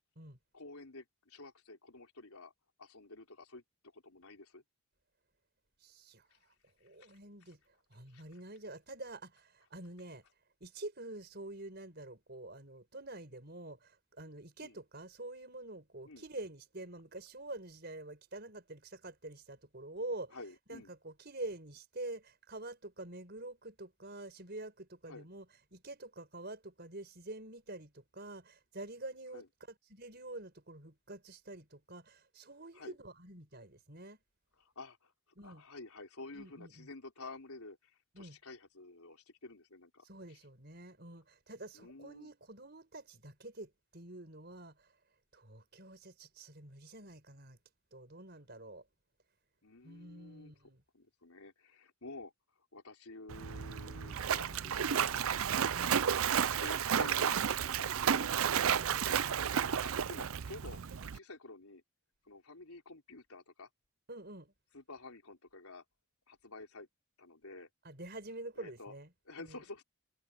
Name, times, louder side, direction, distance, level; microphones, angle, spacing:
voice 1, 0.5-2.5 2.8-4.6 6.3-6.4 7.0-7.2 8.1-8.2 14.6-14.8 16.0-16.2 20.3-20.9 25.1-25.3 29.3-29.5 32.7-32.9 34.6-35.1 35.4-40.4 41.7-42.3 49.6-50.5 50.9-52.3 52.7-55.5 56.4-58.3 59.8-61.8 62.3-63.7 64.7-65.8 66.3-66.9 67.2-67.7 68.6-68.9 69.3-69.8, left 2 dB, 80° left, 4.2 m, -51 dB
voice 2, 5.8-6.3 6.8-7.6 7.9-10.2 10.6-20.4 20.7-25.5 25.7-34.2 35.4-35.6 36.3-36.9 38.1-38.4 40.0-45.0 45.3-47.6 47.9-48.9 49.8-50.8 55.7-56.1 58.6-59.1 64.1-64.5 67.8-69.1 69.4-69.6, right 2 dB, 45° right, 5.1 m, -47 dB
Splash splatter, 53.3-61.2, right 8 dB, 70° right, 0.5 m, -32 dB
head